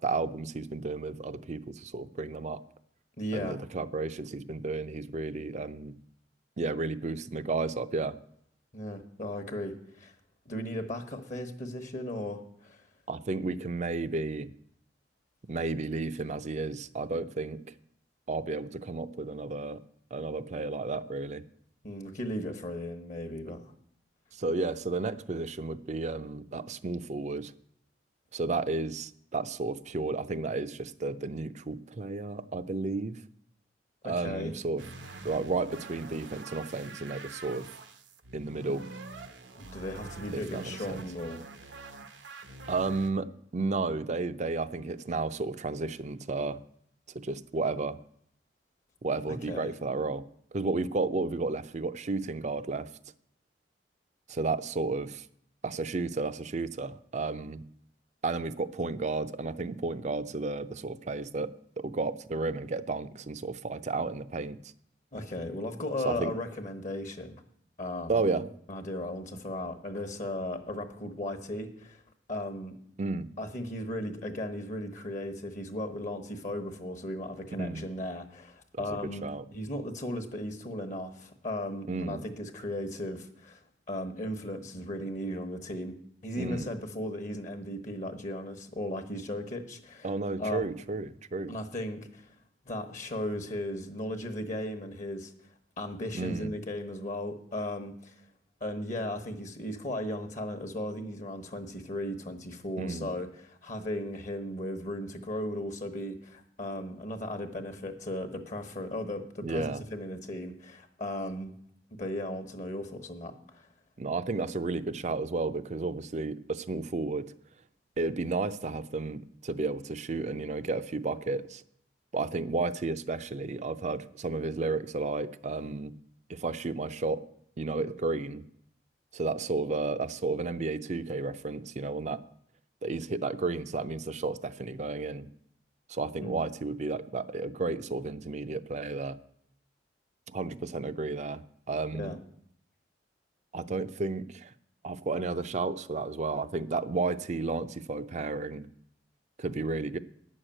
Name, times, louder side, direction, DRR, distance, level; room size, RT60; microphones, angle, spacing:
voice 1, 0.0-2.6 3.3-6.0 6.6-8.2 13.1-14.5 15.5-17.6 18.3-19.8 20.1-21.4 24.3-27.5 28.3-33.2 34.0-34.8 35.2-37.7 38.3-38.9 40.3-41.0 42.7-46.6 47.1-48.0 49.0-52.9 54.3-55.3 55.6-57.6 58.2-64.6 66.0-66.3 68.1-68.5 73.0-73.3 77.6-77.9 78.7-79.4 81.9-82.2 86.4-86.7 90.0-91.5 96.1-96.5 102.8-103.1 109.4-109.8 114.0-117.3 118.0-121.6 122.1-125.9 126.3-127.3 127.6-128.4 129.1-132.2 132.8-135.3 135.9-139.2 140.3-141.4 141.7-142.1 143.5-144.5 144.8-148.7 149.4-150.0, right 3 dB, 40° right, 13 dB, 0.5 m, -32 dB
voice 2, 3.2-3.6 8.7-10.1 10.5-12.8 21.8-23.7 34.2-34.5 39.5-41.4 49.3-49.7 65.1-67.4 67.8-68.2 68.7-72.0 72.3-72.8 73.4-79.2 79.5-83.6 83.9-86.0 86.2-90.1 90.4-90.6 91.5-92.3 92.6-95.3 95.8-98.1 98.6-111.5 111.9-113.7 136.2-136.4 141.9-142.2, left 1 dB, 45° left, 6 dB, 1.0 m, -36 dB
sound 1, 34.8-43.1, right 3 dB, 90° right, 1.0 m, -46 dB
9.7 x 6.5 x 8.8 m, 0.68 s
head